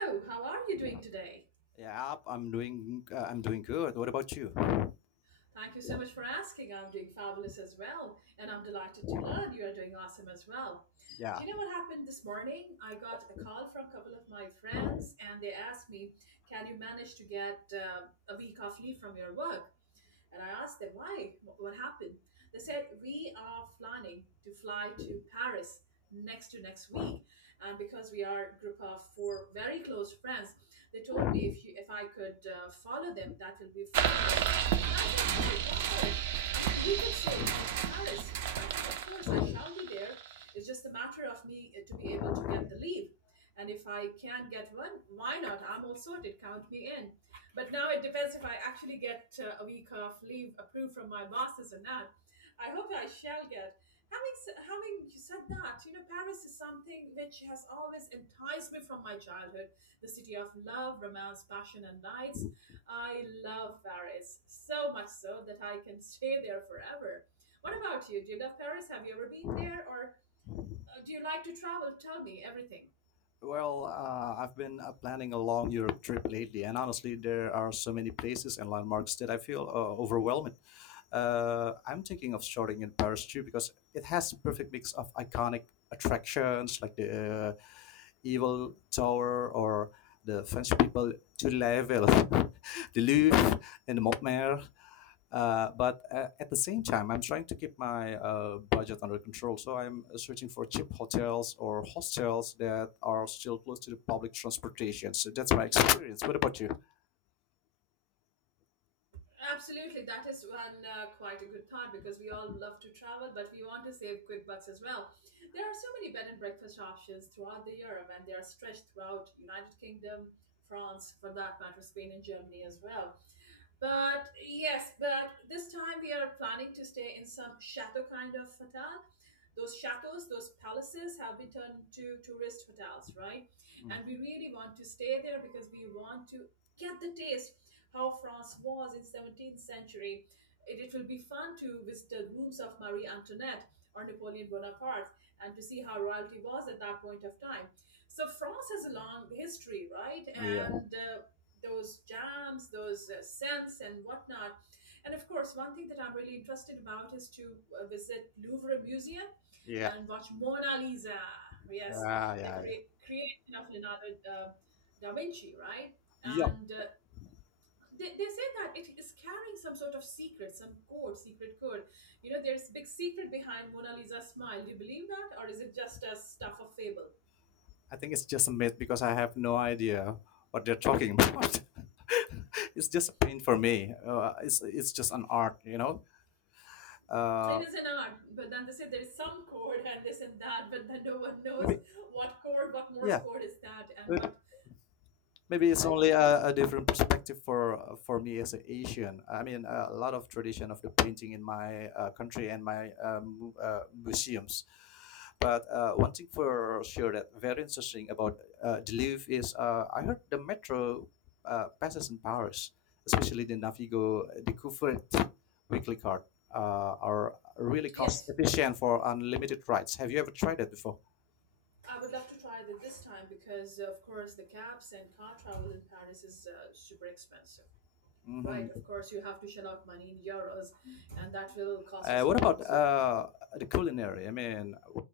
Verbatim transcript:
Oh, how are you doing today? Yeah, I'm doing. Uh, I'm doing good. What about you? Thank you so much for asking. I'm doing fabulous as well, and I'm delighted to learn you are doing awesome as well. Yeah. Do you know what happened this morning? I got a call from a couple of my friends, and they asked me, "Can you manage to get uh, a week off leave from your work?" And I asked them why. What what happened? They said we are planning to fly to Paris next to next week, and because we are a group of four very close friends, they told me if you if I could uh, follow them, that will be fabulous. And I said, "Oh wow! I mean, you could say come to Paris, but of course I shall be there. It's just a matter of me uh, to be able to get the leave." And if I can get one, why not? I'm all sorted. Count me in. But now it depends if I actually get uh, a week of leave approved from my bosses or not. I hope I shall get. Having s- having said that, you know, Paris is something which has always enticed me from my childhood. The city of love, romance, passion, and lights. I love Paris so much so that I can stay there forever. What about you? Do you love Paris? Have you ever been there, or uh, do you like to travel? Tell me everything. Well, uh, I've been uh, planning a long Europe trip lately, and honestly, there are so many places and landmarks that I feel uh, overwhelmed. Uh, I'm thinking of starting in Paris too because it has the perfect mix of iconic attractions like the uh, Evil Tower or the French people to level, the Louvre and the Montmartre. Uh, but uh, at the same time, I'm trying to keep my uh, budget under control. So I'm searching for cheap hotels or hostels that are still close to the public transportation. So that's my experience. What about you? Absolutely, that is one uh, quite a good thought because we all love to travel, but we want to save quick bucks as well. There are so many bed and breakfast options throughout the Europe, and they are stretched throughout United Kingdom, France, for that matter, Spain and Germany as well. But yes, but this time we are planning to stay in some chateau kind of hotel. Those chateaus, those palaces have been turned into tourist hotels, right? And we really want to stay there because we want to get the taste how France was in seventeenth century. It, it will be fun to visit the rooms of Marie Antoinette or Napoleon Bonaparte and to see how royalty was at that point of time. So France has a long history, right? Yeah. And uh, those jams, those uh, scents, and whatnot. And of course, one thing that I'm really interested about is to uh, visit Louvre Museum Yeah. and watch Mona Lisa. Yes, Ah, the yeah, yeah. crea- creation of Leonardo uh, da Vinci, right? Yep. And uh, they, they say that it is carrying some sort of secret, some code, secret code. You know, there's big secret behind Mona Lisa's smile. Do you believe that, or is it just a stuff of fable? I think it's just a myth because I have no idea what they're talking about. It's just a pain for me. Uh, it's it's just an art, you know. It Uh, is an art, but then they say there is some code and this and that, but then no one knows maybe, what code, what Morse yeah. code is that, and what. Maybe it's only a, a different perspective for for me as an Asian. I mean, uh, a lot of tradition of the painting in my uh, country and my um, mu- uh, museums. But uh, one thing for sure that very interesting about uh, the Louvre is uh, I heard the metro uh, passes in Paris, especially the Navigo Découverte weekly card, uh, are really cost Yes, efficient for unlimited rides. Have you ever tried it before? I would love to try that this time because, of course, the cabs and car travel in Paris is uh, super expensive. Right, of Hmm. course, you have to shell out money in euros, and that will cost you Uh, what so about much. So, uh, the culinary? I mean,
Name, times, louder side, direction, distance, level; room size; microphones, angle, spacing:
voice 1, 0.0-1.4 5.3-19.7 20.0-25.8 26.1-36.2 36.5-70.2 70.9-72.9 109.3-120.3 120.7-136.5 136.8-143.7 143.9-151.3 151.6-164.6 165.0-165.9 166.2-166.9 167.9-177.1 187.4-194.3 195.7-195.9 217.9-218.3 221.8-227.6 228.4-232.6, right 3 dB, 70° right, 0.8 m, -41 dB
voice 2, 1.8-4.9 5.8-6.0 9.0-9.4 11.1-11.4 13.4-13.5 14.7-15.1 26.9-27.2 31.1-31.5 35.3-35.5 37.4-37.5 39.3-39.6 41.9-42.7 55.5-55.6 62.3-62.5 69.4-69.7 70.5-70.8 73.4-83.7 84.0-85.6 86.0-89.9 90.2-97.5 97.8-106.8 133.8-134.0 150.4-150.8 159.7-159.9 161.9-162.7 166.2-166.5 178.0-180.2 180.5-186.0 186.6-187.6 191.6-191.8 193.0-193.2 194.1-194.2 195.5-204.6 204.9-211.0 211.4-212.7 213.1-215.3 215.7-216.2 216.5-220.9 228.3-228.7 230.9-231.0 232.0-235.0, left 11 dB, 40° left, 0.4 m, -32 dB
sound 1, 33.9-40.5, right 9 dB, 55° right, 0.4 m, -32 dB
2.2 x 2.1 x 3.7 m
figure-of-eight pair, 90°, 0 cm